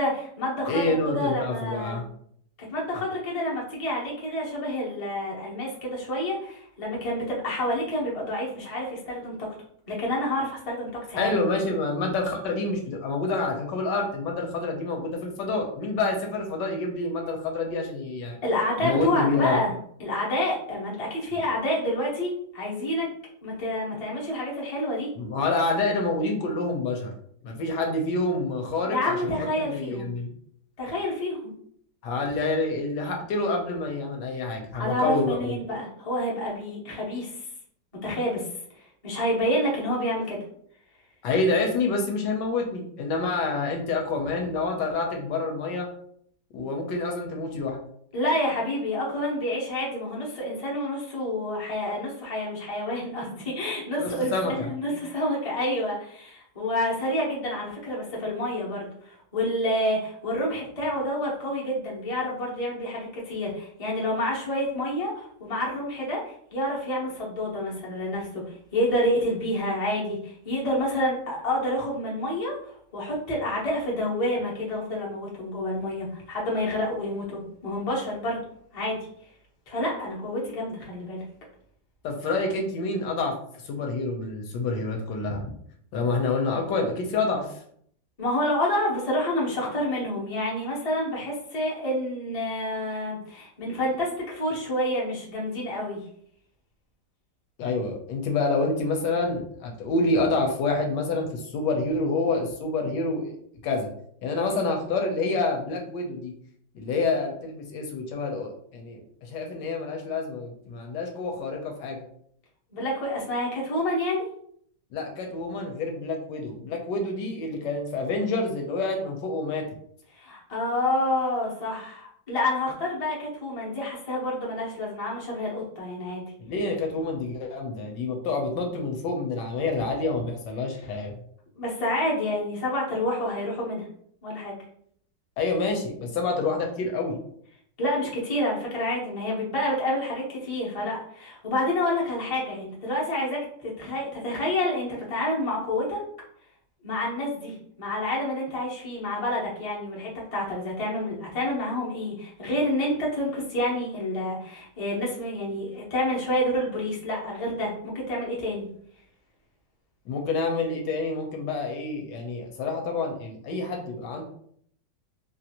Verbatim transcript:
مادة ايه خضرا نقطة كده ضعفه لما بقى؟ كانت مادة خضرا كده لما بتيجي عليه كده شبه ال- الألماس كده شوية. لما كان بتبقى حواليه كان بيبقى ضعيف مش عارف يستخدم طاقته، لكن أنا هعرف أستخدم طاقتي حلو عادي. ماشي، ما المادة الخضراء دي مش بتبقى موجودة على كوكب الأرض، المادة الخضراء دي موجودة في الفضاء، مين بقى هيسافر الفضاء يجيب لي المادة الخضراء دي عشان ي- الأعداء يموتني بتوعك بقى، بيها؟ الأعداء، ما أنت أكيد في أعداء دلوقتي عايزينك ما ت- ما تعملش الحاجات الحلوة دي. ما هو الأعداء اللي موجودين كلهم بشر، مفيش حد فيهم يا خارق عم عشان خاطر تخيل فيهم، يعمل. تخيل فيهم. اللي اللي هقتله قبل ما يعمل أي حاجة هبقى هنعرف قوي بقى. منين بقى؟ هو هيبقى بي خبيث متخابس، مش هيبين لك ان هو بيعمل كده. هيضعفني بس مش هيموتني، إنما أنت أقوى مان، لو أنا طلعتك بره المية وممكن أصلا تموتي لوحدك. لا يا حبيبي، اقوى بيعيش عادي، ما هو نصه انسان ونصه حياة، نصه حياة مش حيوان قصدي. نص نصه سمكة. انسان نص سمكة، ايوه. وسريع جدا على فكرة بس في المية برضو. وال... والرمح بتاعه دوت قوي جدا، بيعرف برضو يعمل بيه حاجات كتير. يعني لو معاه شوية مية ومعاه الرمح ده يعرف يعمل صدادة مثلا لنفسه، يقدر يقتل بيها عادي. يقدر مثلا اقدر اخد من المية واحط الاعداء في دوامة كده وافضل اموتهم جوه المية لحد ما يغرقوا ويموتوا، ما هم بشر برضو عادي. فلا انا قوتي جامدة خلي بالك. طب في رأيك أنت مين أضعف سوبر هيرو من السوبر هيروات كلها؟ لما احنا قلنا أقوى يبقى أكيد في أضعف. ما هو لو اضعف بصراحة انا مش هختار منهم. يعني مثلا بحس ان آه، من فانتاستيك فور شوية مش جامدين قوي. ايوه، انت بقى لو انت مثلا هتقولي اضعف واحد مثلا في السوبر هيرو هو السوبر هيرو كذا، يعني انا مثلا هختار اللي هي بلاك ويدو دي، اللي هي بتلبس اسود شبه القط، يعني شايف ان هي ملهاش لازمه، ما عندهاش قوه خارقه في حاجه. بلاك وي- اسمها كات وومن يعني. لا، كات وومن غير بلاك ويدو، بلاك ويدو دي اللي كانت في افنجرز اللي وقعت من فوق وماتت. اه صح، لا انا هختار بقى كات وومن دي، حاساها برضه ملهاش لازمة، عاملة شبه القطة يعني عادي. ليه؟ كات وومن دي جامده، دي ما بتقع بتنط من فوق من العماير العاليه وما بيحصلهاش حاجه. بس عادي يعني سبعة ارواح وهيروحوا منها ولا حاجة. ايوه ماشي، بس سبعة الواحده ده كتير قوي. لا مش كتير على فكرة، عادي، ما هي بتبقى بتقابل حاجات كتير فلا. وبعدين اقول لك على حاجة، انت دلوقتي عايزاك تتخيل تتخيل انت بتتعامل مع قوتك مع الناس دي، مع العالم اللي انت عايش فيه، مع بلدك يعني والحته بتاعتك، زي هتعمل هتعمل معاهم ايه غير ان انت تنقذ يعني ال- الناس، يعني تعمل شويه دور البوليس؟ لا غير ده ممكن تعمل ايه تاني؟ ممكن اعمل ايه تاني؟ ممكن بقى ايه يعني؟ صراحة طبعا يعني اي حد بيبقى عنده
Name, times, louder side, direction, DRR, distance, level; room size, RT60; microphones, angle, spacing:
voice 1, 0.0-2.0 2.6-9.5 9.9-11.3 18.4-19.7 20.0-23.1 23.4-25.1 28.9-30.2 30.8-31.5 34.7-37.5 38.0-38.5 38.8-40.4 48.1-78.4 78.7-79.0 79.7-81.2 88.2-96.0 112.7-114.3 120.1-126.2 131.5-133.8 134.2-134.5 137.8-146.0 146.8-158.7, left 1 dB, 45° left, -5 dB, 0.4 m, -28 dB
voice 2, 0.7-2.0 11.2-18.4 18.8-19.6 21.3-21.4 25.2-27.1 27.4-30.3 32.0-35.6 41.2-45.9 46.5-47.8 54.0-54.7 82.0-83.4 83.6-85.4 85.9-87.6 97.6-103.4 103.6-103.9 104.2-106.3 106.7-112.0 114.9-119.6 126.4-131.2 135.4-137.2 160.1-164.2, left 3 dB, 75° left, 2 dB, 1.2 m, -27 dB
3.0 x 2.4 x 2.7 m, 0.64 s
omnidirectional pair, 2.0 m